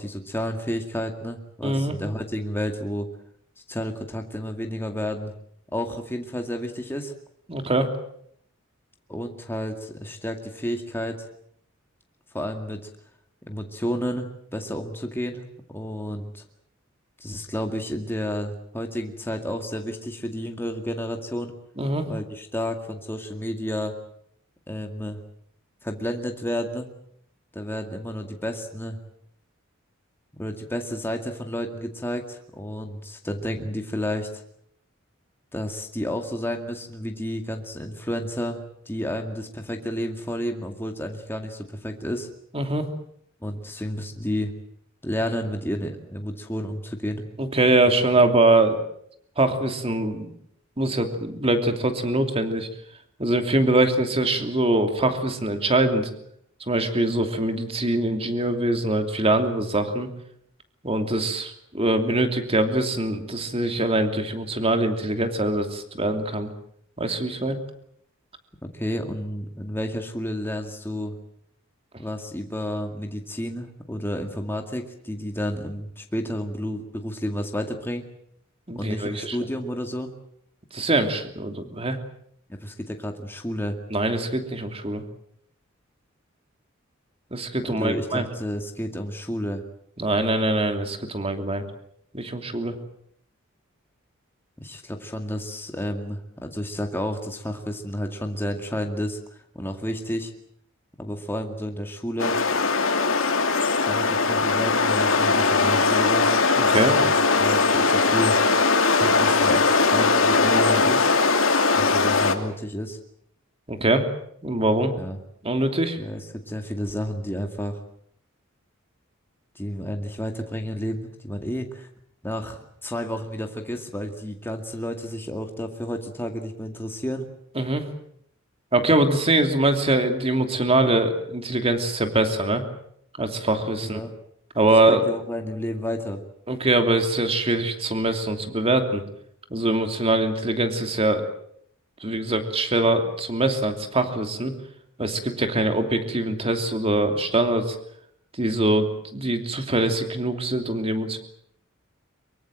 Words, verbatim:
die sozialen Fähigkeiten, ne? Was in der Mhm. heutigen Welt, wo soziale Kontakte immer weniger werden, auch auf jeden Fall sehr wichtig ist. Okay. Und halt, es stärkt die Fähigkeit, vor allem mit Emotionen besser umzugehen. Und das ist, glaube ich, in der heutigen Zeit auch sehr wichtig für die jüngere Generation, weil Mhm. die stark von Social Media ähm, verblendet werden. Da werden immer nur die besten oder die beste Seite von Leuten gezeigt und dann denken die vielleicht, dass die auch so sein müssen wie die ganzen Influencer, die einem das perfekte Leben vorleben, obwohl es eigentlich gar nicht so perfekt ist. Mhm. Und deswegen müssen die lernen, mit ihren Emotionen umzugehen. Okay, ja, schon, aber Fachwissen muss ja, bleibt ja trotzdem notwendig. Also in vielen Bereichen ist ja sch- so Fachwissen entscheidend. Zum Beispiel so für Medizin, Ingenieurwesen, halt viele andere Sachen. Und das äh, benötigt ja Wissen, das nicht allein durch emotionale Intelligenz ersetzt werden kann. Weißt du, wie ich meine? Okay, und in welcher Schule lernst du was über Medizin oder Informatik, die die dann im späteren Belu- Berufsleben was weiterbringen und Wie, nicht im welche Schule? Studium oder so? Das ist ja im Sch oder, hä? Ja, aber es geht ja gerade um Schule. Nein, es geht nicht um Schule. Es geht um Also ich allgemein. dachte, es geht um Schule. Nein, nein, nein, nein, es geht um allgemein. Nicht um Schule. Ich glaube schon, dass, ähm, also ich sage auch, dass Fachwissen halt schon sehr entscheidend ist und auch wichtig, aber vor allem so in der Schule kann ich jetzt nicht sagen, weil ich bin nicht in der Schule war, Okay. dass da jetzt nicht so viel Fachwissen auch gefragt ist, was aber halt nötig ist. Okay. Und warum? Ja, Unnötig? ja, es gibt sehr viele Sachen, die einfach, die einen nicht weiterbringen im Leben, die man eh nach zwei Wochen wieder vergisst, weil die ganzen Leute sich auch dafür heutzutage nicht mehr interessieren. Mhm. Okay, aber deswegen, du meinst ja, die emotionale Intelligenz ist ja besser, ne? Als Fachwissen. Ja, das bringt ja auch Aber, einen im Leben weiter. okay, aber es ist ja schwierig zu messen und zu bewerten. Also emotionale Intelligenz ist ja, wie gesagt, schwerer zu messen als Fachwissen, weil es gibt ja keine objektiven Tests oder Standards, die so, die zuverlässig genug sind, um die Emotionen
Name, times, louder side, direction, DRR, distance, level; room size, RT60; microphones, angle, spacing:
voice 1, 0.0-3.1 3.7-5.3 5.7-7.1 9.1-11.2 12.3-12.8 13.5-16.4 17.2-21.5 22.1-23.9 24.7-25.2 25.8-26.9 27.5-29.0 30.3-34.4 35.5-42.3 43.4-44.5 45.0-47.2 68.6-71.1 72.0-78.0 78.7-80.1 82.5-83.8 87.7-89.6 94.6-100.3 101.0-102.4 103.8-106.3 107.0-107.1 107.4-108.4 108.9-111.1 111.8-113.0 115.0-115.2 116.0-117.8 119.6-121.9 122.2-127.3 133.8-134.1 134.7-136.2, equal, 10° left, 3 dB, 2.2 m, -31 dB
voice 2, 1.6-1.9 7.5-7.9 21.8-22.1 42.5-42.8 47.4-48.8 49.4-50.3 50.8-52.7 53.2-56.1 56.7-60.1 60.8-66.5 67.0-67.6 78.7-79.4 80.7-82.0 83.9-85.0 87.3-88.3 90.0-91.6 92.1-92.7 106.6-107.0 113.7-114.1 114.4-114.9 115.4-116.0 127.6-127.9 128.7-132.6 133.2-134.0 134.5-135.1 136.5-139.0 139.5-141.2 142.0-144.5 145.0-147.8 148.4-151.2, right 2 dB, 30° right, 6 dB, 2.9 m, -23 dB
sound 1, 102.2-112.3, left 4 dB, 70° left, 2.6 m, -20 dB
24.0 x 23.5 x 7.7 m, 0.69 s
head